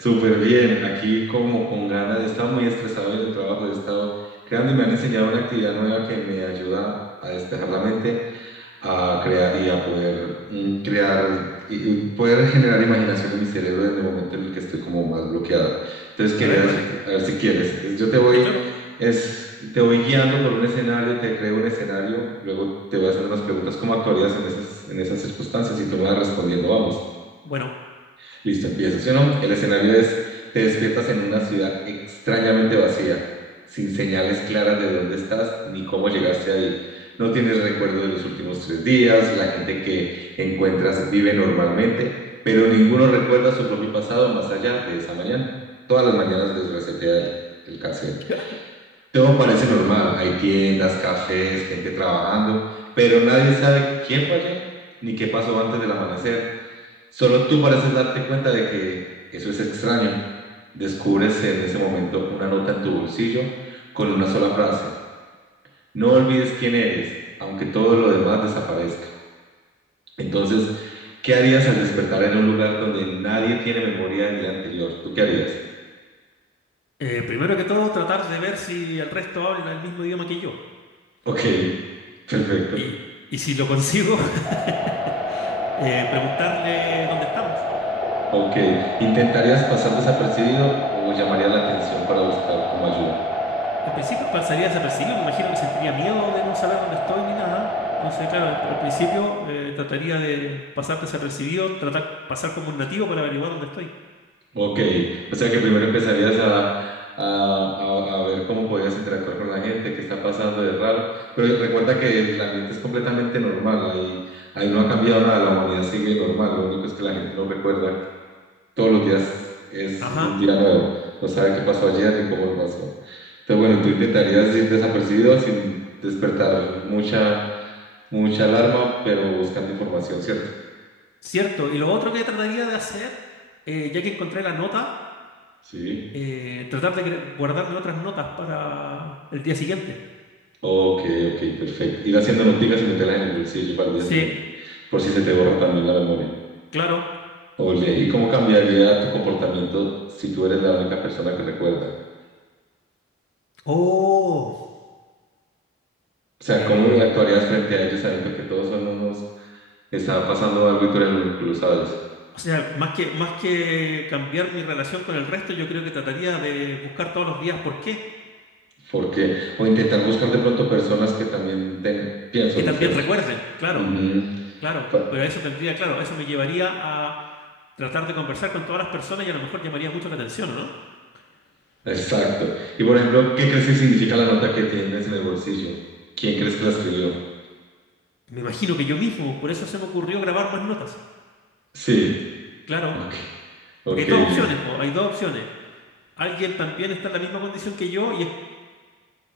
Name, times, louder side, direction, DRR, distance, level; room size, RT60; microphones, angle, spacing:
voice 1, 0.0-4.1 4.5-6.9 7.2-16.8 17.1-18.5 19.0-27.0 28.2-33.2 33.7-42.1 42.4-45.5 45.9-47.3 47.7-48.1 49.1-54.6 55.0-56.4 57.1-59.0 59.3-60.2 60.7-64.9 65.9-67.1 67.4-69.1 70.2-75.5 81.3-81.7 82.3-82.8 88.3-93.2 104.5-117.9 118.8-119.3 119.7-125.8 126.0-127.7 128.1-130.4 135.7-136.0 140.6-144.3 144.7-146.3 147.6-149.9 150.2-151.9 156.4-159.2 159.9-161.9 168.9-172.9 173.7-174.2 174.9-175.0 181.8-185.8 186.2-187.1 191.7-192.2 192.9-193.2 193.9-194.4, right 2 dB, 60° right, -3 dB, 1.2 m, -20 dB
voice 2, 16.4-16.8 18.4-18.6 27.4-27.7 48.1-48.6 77.0-80.5 82.8-83.0 83.3-84.8 85.3-87.5 93.8-97.7 98.0-102.0 102.3-103.9 120.0-120.3 131.2-133.1 133.7-134.9 136.1-140.0 144.1-144.3 146.7-147.0 153.7-154.6 156.6-157.2 162.3-168.0 172.7-173.9 174.6-177.1 177.8-180.7 188.3-190.9 192.7-193.0 194.0-195.5 196.2-198.3, left 3 dB, 55° left, 3 dB, 0.4 m, -25 dB
sound 1, 84.4-99.2, left 1 dB, 5° right, 0.5 m, -25 dB
8.5 x 6.2 x 2.6 m, 1.4 s
head